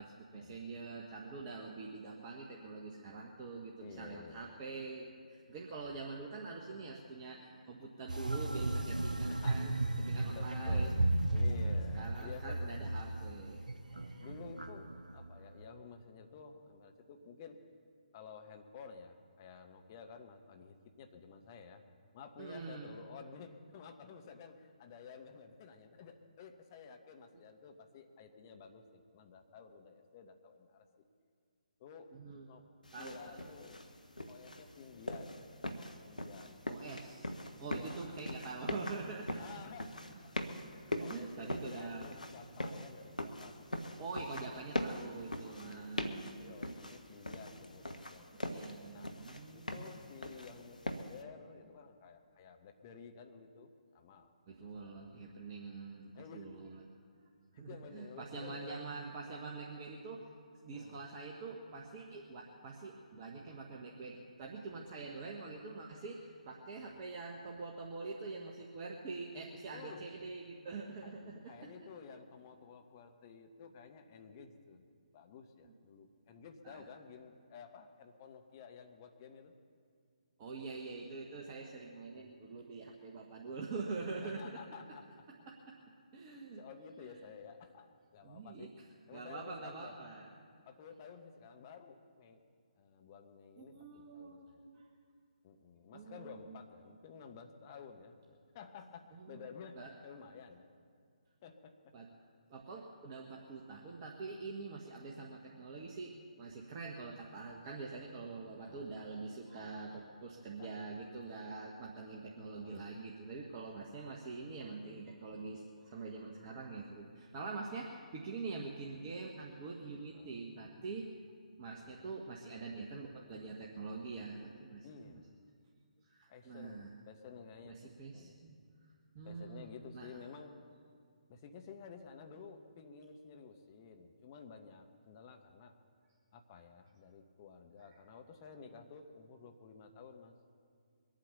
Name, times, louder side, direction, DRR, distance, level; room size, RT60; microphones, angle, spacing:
voice 1, 0.0-9.7 10.0-10.9 11.5-14.3 22.4-22.9 32.1-32.5 32.9-33.5 34.4-34.5 36.7-37.3 37.6-39.4 40.1-40.2 40.5-42.7 44.0-46.7 48.4-49.9 54.5-56.8 57.6-60.3 60.6-71.7 75.6-75.7 76.6-76.8 80.4-84.6 85.5-85.8 86.1-86.6 87.0-87.2 88.2-88.7 89.1-90.3 93.6-94.9 95.9-96.6 99.1-99.5 99.7-99.9 101.9-102.1 102.5-121.1 121.6-125.2 126.0-127.0 127.6-128.6 129.1-130.2 137.8-138.0, right 3 dB, 30° right, -1 dB, 1.3 m, -45 dB
voice 2, 3.8-4.5 9.3-9.6 10.3-11.0 11.3-12.6 13.9-17.6 18.1-21.8 22.1-31.0 31.8-32.1 32.5-32.6 33.0-33.8 34.3-35.5 36.0-36.7 37.7-38.2 39.3-40.4 40.7-43.7 44.3-45.0 45.4-46.0 46.4-48.4 48.9-49.1 49.5-54.3 54.8-55.2 56.1-56.6 57.7-58.8 60.7-61.0 66.8-67.0 69.7-70.1 71.0-71.1 71.5-74.8 75.1-79.5 82.0-82.3 84.2-85.2 86.3-88.7 89.1-90.0 90.7-92.4 92.8-94.6 95.4-100.7 101.4-102.0 108.6-108.9 110.6-110.7 112.5-112.9 115.4-115.5 120.1-120.4 121.8-122.0 124.8-125.3 126.3-128.4 129.2-130.6 131.3-135.7 136.3-140.3, left 6 dB, 30° left, 5 dB, 1.2 m, -53 dB
sound 1, 8.1-15.6, right 2 dB, 85° right, 0.8 m, -34 dB
sound 2, 32.8-51.2, left 1 dB, 80° left, 1.2 m, -42 dB
22.0 x 9.0 x 7.0 m, 2.2 s
figure-of-eight pair, 140°, 4 cm